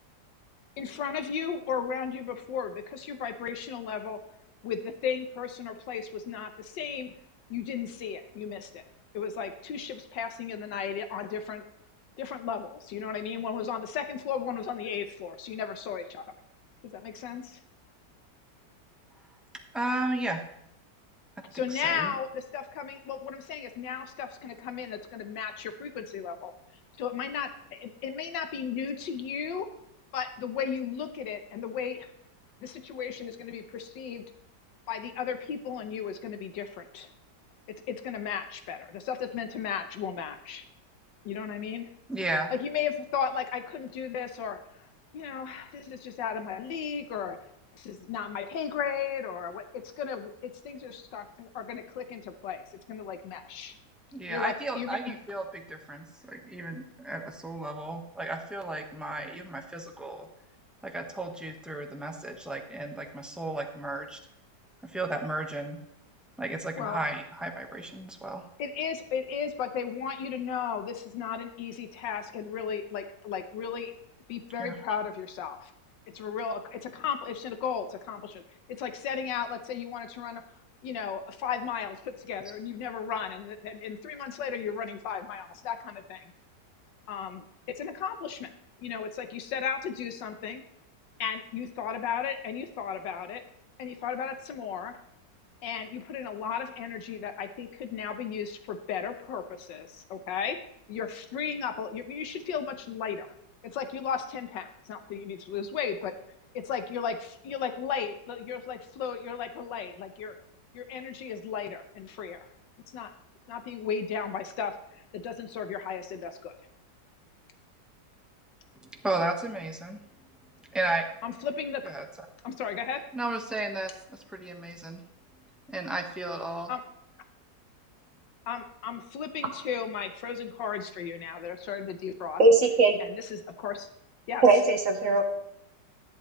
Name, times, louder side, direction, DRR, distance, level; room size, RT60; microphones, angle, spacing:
voice 1, 0.8-4.2 4.6-7.1 7.5-8.8 9.1-11.6 12.2-16.2 16.8-17.6 21.5-26.5 27.0-29.7 30.1-32.1 32.6-34.2 34.9-37.1 37.9-40.6 41.2-41.9 42.5-44.9 45.1-47.4 47.7-53.7 54.3-55.2 66.8-67.0 68.6-73.9 74.3-75.7 76.1-78.4 78.7-80.4 80.8-86.3 87.1-87.4 87.8-88.5 88.8-90.6 91.2-93.4 93.8-95.0 95.6-100.6 100.9-103.3 103.6-106.1 106.5-110.3 110.7-112.5 112.9-113.1 113.5-114.7 115.1-116.6 121.2-121.8 122.4-123.0 126.7-126.8 128.5-132.4 133.0-133.9 134.3-134.4, left 7 dB, 90° left, 8 dB, 1.6 m, -35 dB
voice 2, 19.7-20.4 21.5-22.1 42.1-42.5 54.1-60.3 60.8-64.2 64.8-65.8 66.4-68.4 74.6-74.7 118.8-120.0 120.7-121.0 121.8-122.0 123.1-125.0 125.7-126.7, right 2 dB, ahead, 2 dB, 1.0 m, -34 dB
voice 3, 132.4-133.0 134.4-135.2, right 3 dB, 55° right, 4 dB, 1.3 m, -20 dB
14.0 x 10.5 x 3.2 m, 0.78 s
omnidirectional pair, 1.9 m